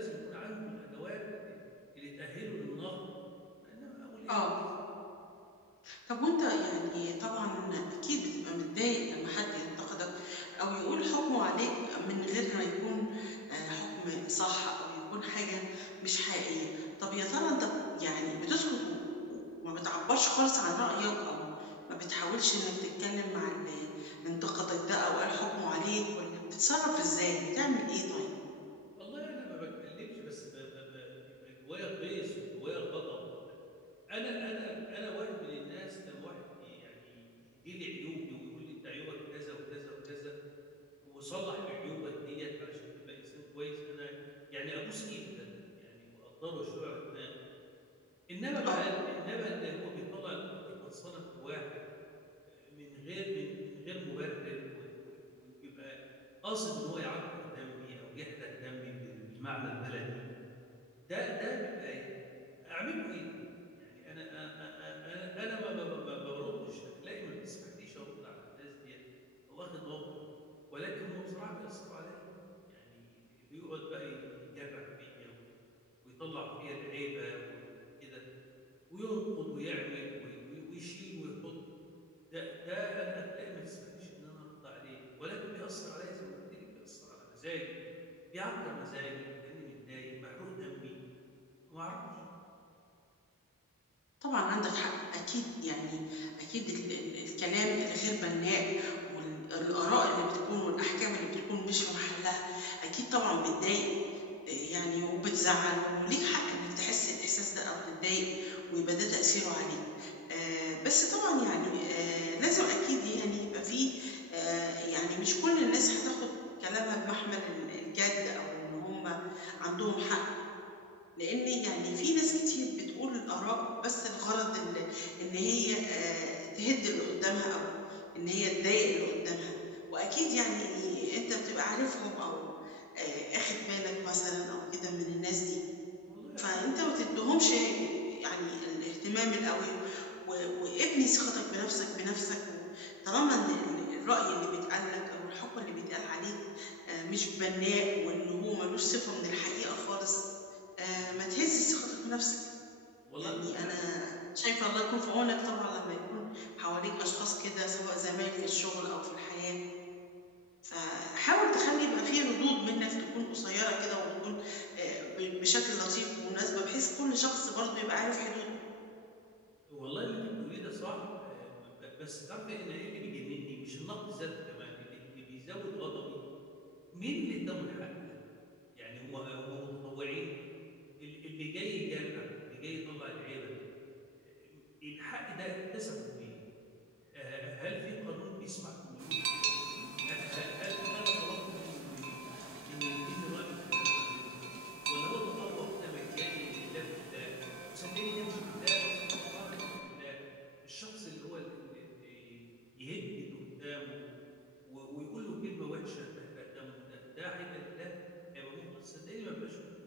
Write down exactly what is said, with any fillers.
لازم يكون عنده الأدوات اللي تأهله للنقد، إنما أقول إيه؟ آه. طب وأنت يعني طبعًا أكيد بتبقى متضايق لمّا حد ينتقدك أو يقول حكمه عليك من غير ما يكون آآ حكم صح أو يكون حاجة مش حقيقية. طب يا ترى أنت يعني بتسكت و وما بتعبّرش خالص عن رأيك أو ما بتحاولش إنك تتكلم مع ال اللي انتقدك ده أو قال حكمه عليك والّا بتتصرّف إزاي؟ بتعمل إيه طيب؟ والله أنا ما باتكلمش، بس ب ب ب بيبقى جوايا الغيظ وجوايا الغضب. أنا أنا أنا واحد من الناس لمّا واحد ي يعني يدير لي عيوبي ويقول لي أنت عيوبك كذا وكذا وكذا، وصلّح عيوبك ديّة علشان تبقى إنسان كويس، أنا يعني أبوس إيده ده يعني وأقدّره وأشيله على دماغي. إنما بقى آه. إنما اللي هو بيطلّع الأمور الخلصانة في الواحد من غير من من غير مبرر و و ويبقى قاصد إن هو يعكّر دمي أو يحرق دمي بال بالمعنى البلدي، ده ده بيبقى إيه، أعمل له إيه؟ يعني أنا أ أ أ أنا ما ما ما ما باردّش، أخلاقي ما بتسمحليش أرُد على الناس ديّة أو آخد موقف، ولكن هم بصراحة بيأثّروا عليّا، يعني بيقعد بقى يجرّح فيّا و ويطلّع فيّا العيبة وكده، وينقد ويعمل و و ويشيل ويحُط، ده ده أنا أخلاقي ما تسمحليش إن أنا أرُد عليه، ولكن بيأثّر عليّا زي ما قُلت لِك، بيأثّر على مزاجي، بيعكّر مزاجي، بيخلّيني متضايق، محروق دمي، ما أعرفش. طبعًا عندك حق، أكيد يعني أكيد ال ال الكلام الغير بنّاء وال الآراء اللي بتكون والأحكام اللي بتكون مش في محلها، أكيد طبعًا بتضايق آآ يعني وبتزعّل وليك حق إنك تحس الإحساس ده أو تتضايق ويبقى ده تأثيره عليك. آآ بس طبعًا يعني آآ لازم أكيد يعني يبقى في آآ يعني مش كل الناس هتاخد كلامها بمحمل ال الجد أو إن هم عندهم حق. لإن يعني في ناس كتير بتقول الآراء بس لغرض ال إن هي آآ تهِد اللي قدّامها أو إن هي تضايق اللي قدّامها، وأكيد يعني أنت بتبقى عارفهم أو آآ آخد بالك مثلًا أو كده من الناس دي، والله أنا فأنت ما تدّيهمش يعني الاهتمام الأوي و وابني ثقتك بنفسك بنفسك، وطالما إن ال الرأي اللي بيتقال لك أو الحكم اللي بيتقال عليك آآ مش بنّاء وإن هو ما لوش صفة من الحقيقة خالص، آآ ما تهزّش ثقتك بنفسك. والله يعني أنا شايفة الله يكون في عونك طبعًا لمّا يكون حواليك أشخاص كده سواء زمايل في الشغل أو في الحياة، فحاول تخلّي يبقى في ردود منّك تكون قصيّرة كده وتكون آآ ب بشكل لطيف ومناسبة بحيث كل شخص برضه يبقى عارف حدوده. والله اللي أنتِ بتقوليه ده صح، آآ ب ب بس تعرفي أنا إيه اللي بيجننّي؟ مش النقد ذاته كمان، اللي اللي بيزوّد غضبي، مين اللي ادّاهم الحق ده؟ يعني هم هم متطوعين؟ ال اللي جاي يجرّح واللي جاي يطلّع العيبة آآ الحق ده اكتسبه فين؟ آآ هل في قانون بيسمح إنه يقول كده؟ ه ه هل أنا طلبت منه إنه ي إنه يدّيني رأيه في اللي أنا باعمله؟ والّا هو تطوع كده مجاني لله في الله؟ وصدّقني ده مش لله، بس هو مقابل في الله. الشخص اللي هو ال ال اللي يهِد اللي قدّامه و ويقول له كلمة وِحشة تحرق دمه، ده ده هيبقى لله؟ هيبقى مخلص؟ صدّقني ما بيبقاش مخلص.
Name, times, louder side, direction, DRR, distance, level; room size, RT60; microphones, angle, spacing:
voice 1, 0.0-1.5 1.9-3.0 3.6-4.4 28.9-33.2 34.1-37.3 37.6-40.3 41.0-44.1 44.5-45.5 45.8-47.3 48.3-51.8 52.5-56.0 56.4-60.2 61.1-62.1 62.6-63.2 63.7-69.0 69.5-70.0 70.7-72.3 72.7-75.4 76.0-78.2 78.9-81.5 82.3-87.7 88.3-90.9 91.7-92.2 136.0-137.0 150.9-151.1 153.1-153.8 169.7-176.2 176.9-178.2 178.7-180.3 181.0-183.5 184.4-186.4 187.1-189.5 190.0-192.2 192.7-194.3 194.9-197.3 197.7-200.2 200.6-202.5 202.7-204.1 204.7-207.9 208.3-209.7, equal, ahead, -9 dB, 2.2 m, -43 dB
voice 2, 5.8-28.3 48.6-48.8 94.2-103.9 104.1-120.2 121.2-129.5 129.9-135.6 136.4-150.2 150.8-152.4 153.2-159.6 160.6-168.5, left 2 dB, 55° left, 1 dB, 1.5 m, -34 dB
sound 1, 189.0-199.8, right 4 dB, 65° right, 1.2 m, -39 dB
17.0 x 8.5 x 3.3 m, 2.6 s
head